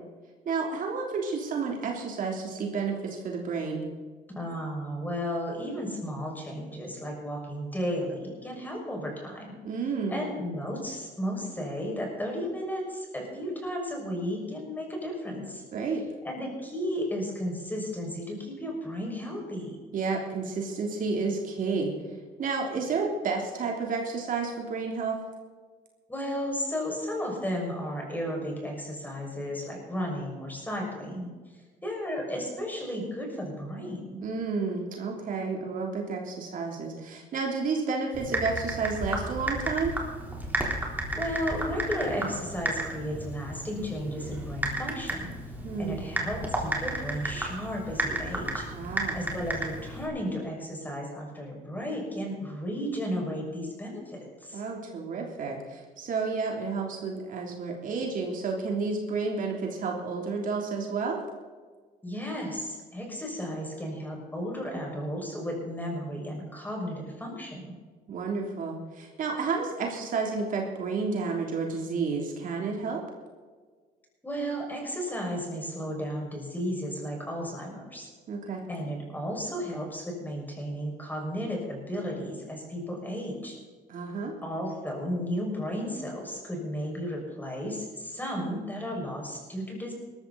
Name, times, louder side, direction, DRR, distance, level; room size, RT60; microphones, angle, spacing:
voice 1, 0.4-3.8 9.6-10.2 15.7-16.0 19.9-21.9 22.4-25.2 34.2-39.9 45.6-46.0 48.7-49.2 54.5-61.2 68.1-73.0 78.3-78.6 83.9-84.3, right 4 dB, 55° right, 0 dB, 3.2 m, -31 dB
voice 2, 4.3-9.5 10.1-15.6 16.2-19.8 26.1-31.3 31.8-34.2 41.1-45.3 45.8-48.6 49.1-54.6 62.0-67.8 74.2-78.1 78.7-83.6 84.4-89.9, equal, 10° left, -1 dB, 6.0 m, -34 dB
Typing, 38.1-50.1, right 1 dB, 10° right, 3.8 m, -33 dB
19.0 x 14.0 x 4.2 m, 1.5 s
cardioid pair, 110°, 17 cm